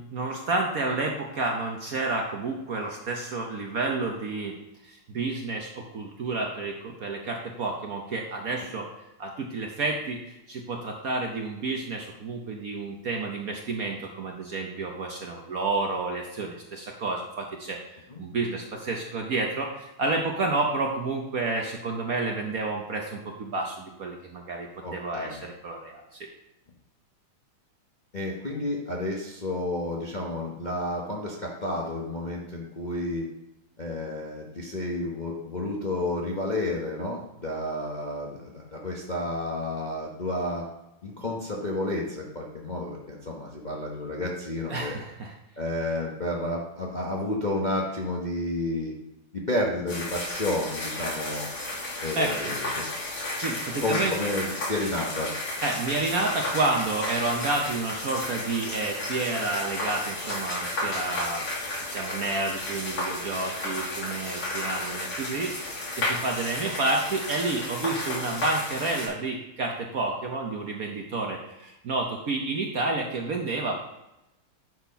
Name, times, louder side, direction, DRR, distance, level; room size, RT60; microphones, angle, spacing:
voice 1, 0.0-4.5 4.8-8.9 9.2-26.2 44.7-45.3 51.8-52.6 53.4-54.2 55.6-61.5 61.9-73.8, right 3 dB, 55° right, 1 dB, 1.0 m, -30 dB
voice 2, 24.8-25.4 28.1-33.3 33.8-40.7 41.0-44.9 45.6-48.9 49.3-51.5 52.0-52.8 53.8-55.3, left 1 dB, 35° left, -3 dB, 0.7 m, -31 dB
sound 1, 49.9-69.1, left 2 dB, 85° left, 3.6 m, -33 dB
9.2 x 4.3 x 5.5 m, 0.92 s
omnidirectional pair, 2.3 m